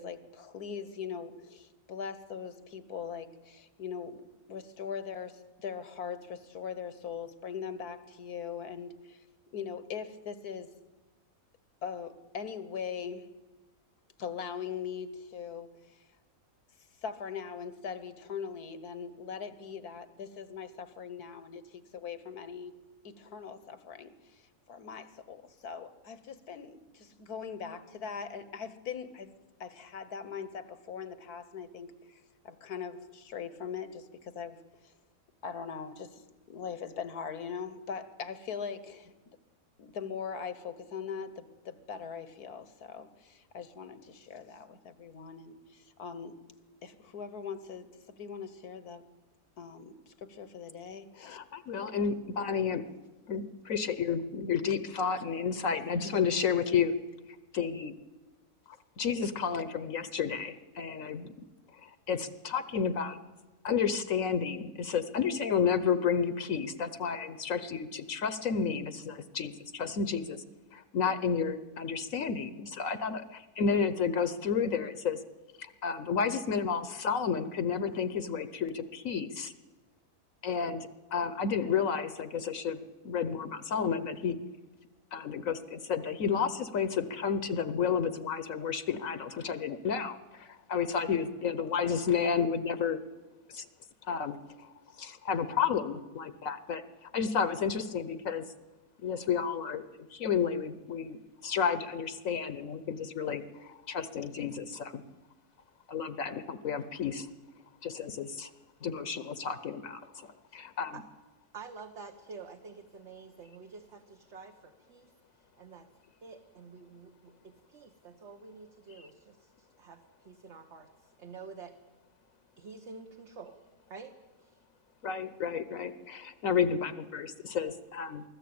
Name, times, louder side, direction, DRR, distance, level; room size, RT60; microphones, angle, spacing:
voice 1, 0.0-4.2 4.5-9.2 9.5-10.7 11.8-13.3 14.2-16.1 17.0-22.7 23.0-29.3 29.6-34.9 35.4-39.1 39.8-46.3 46.8-47.9 48.2-49.0 49.6-51.4, left 6 dB, 85° left, 13 dB, 1.8 m, -41 dB
voice 2, 51.2-52.8 53.3-56.9 57.5-57.9 59.0-61.3 61.7-63.2 63.6-70.4 70.7-75.2 75.6-79.5 80.4-84.4 85.1-93.0 93.5-93.7 94.0-94.7 95.0-98.5 99.0-105.0 105.9-107.3 107.8-108.5 108.8-111.0 118.9-119.1 125.0-128.2, left 6 dB, 65° left, 13 dB, 1.3 m, -31 dB
voice 3, 111.5-115.1 115.6-115.9 116.2-121.7 122.6-123.6 123.9-124.1 124.4-124.6, right 5 dB, 50° right, 5 dB, 1.4 m, -48 dB
24.0 x 15.0 x 8.7 m, 1.2 s
omnidirectional pair, 1.6 m